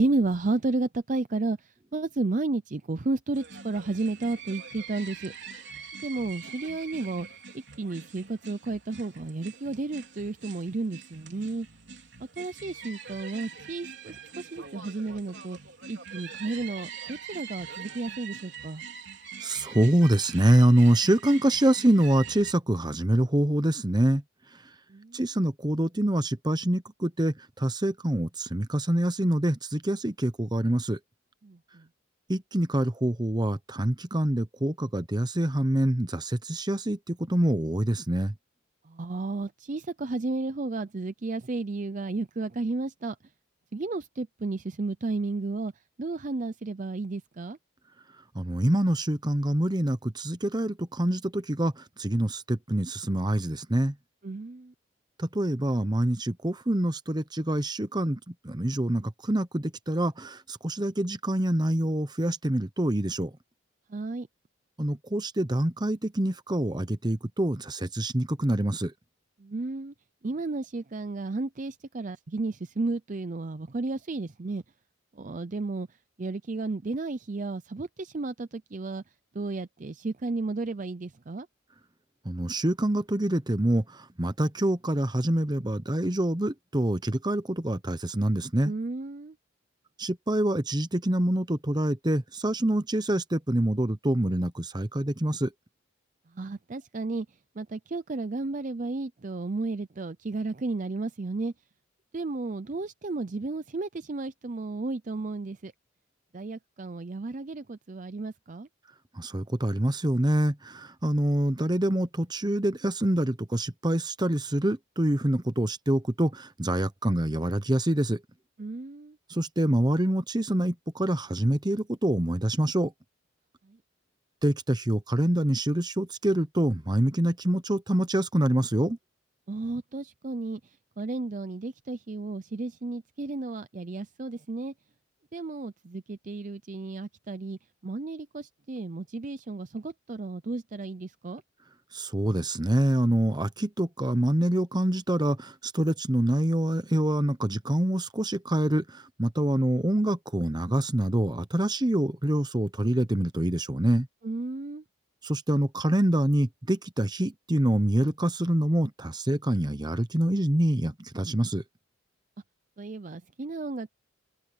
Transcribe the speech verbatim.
ジムはハードルが高いから、まず毎日ごふんストレッチから始めたと言っていたんです。でも、知り合いには一気に生活を変えた方がやる気が出るという人もいるんですよね。新しい習慣は小少しずつ始めるのと一気に変えるのはどちらが続けやすいでしょうか？そうですね。あの、習慣化しやすいのは小さく始める方法ですね。うん。小さな行動っていうのは失敗しにくくて、達成感を積み重ねやすいので、続きやすい傾向があります。うんうん。一気に変える方法は短期間で効果が出やすい反面、挫折しやすいっていうことも多いですね。ああ、小さく始める方が続きやすい理由がよくわかりました。次のステップに進むタイミングはどう判断すればいいですか？あの、今の習慣が無理なく続けられると感じた時が、次のステップに進む合図ですね。うーん。例えば、毎日ごふんのストレッチがいっしゅうかんあの以上なんか苦なくできたら、少しだけ時間や内容を増やしてみるといいでしょう。はい。あの、こうして段階的に負荷を上げていくと挫折しにくくなります。うーん。今の習慣が安定してから次に進むというのは分かりやすいですね。あーでも、やる気が出ない日やサボってしまった時はどうやって習慣に戻ればいいですか？あの、習慣が途切れても、また今日から始めれば大丈夫と切り替えることが大切なんですうーね。ん。失敗は一時的なものと捉えて、最初の小さいステップに戻ると無理なく再開できます。ああ、確かに、また今日から頑張ればいいと思えると気が楽になりますよね。でも、どうしても自分を責めてしまう人も多いと思うんです。罪悪感を和らげるコツはありますか？まあ、そういうことありますよね。あの、誰でも途中で休んだりとか失敗したりするというふうなことを知っておくと、罪悪感が和らぎやすいです。うーん。そして周りも小さな一歩から始めていることを思い出しましょう。はい。できた日をカレンダーに印をつけると、前向きな気持ちを保ちやすくなりますよ。ああ、確かに、カレンダーにできた日を印につけるのはやりやすそうですね。でも、続けているうちに飽きたり、マンネリ化してモチベーションが下がったらどうしたらいいですか？そうですね。あの、飽きとかマンネリを感じたら、ストレッチの内容やなんか時間を少し変える、またはあの音楽を流すなど、新しい要要素を取り入れてみるといいでしょうね。うーん。そしてあのカレンダーにできた日っていうのを見える化するのも達成感ややる気の維持に役立ちます。あ、そういえば好きな音楽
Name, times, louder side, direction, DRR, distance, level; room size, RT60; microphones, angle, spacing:
voice 1, 0.0-5.3 5.9-7.3 7.5-11.7 12.3-15.6 15.9-18.8 24.9-25.2 31.4-31.9 38.9-43.2 43.7-45.7 46.0-47.6 54.2-54.7 63.9-64.3 69.4-69.9 70.2-74.6 75.2-75.9 76.2-79.0 79.3-81.5 88.6-89.4 96.3-97.3 97.6-101.5 102.1-105.7 106.3-108.7 118.6-119.2 123.7-123.8 129.5-134.7 135.3-141.4 154.2-154.8 162.8-163.9, right 3 dB, 40° right, 0.5 m, -33 dB
sound 1, 3.3-22.5, right 6 dB, 55° right, 4.5 m, -44 dB
voice 2, 19.4-24.2 25.1-31.0 32.3-38.3 48.3-53.9 55.2-63.3 64.8-68.9 82.2-88.7 90.0-95.5 109.2-118.2 119.3-122.9 124.4-129.0 141.9-154.1 155.2-161.6, right 1 dB, 20° right, 1.0 m, -26 dB
open air
head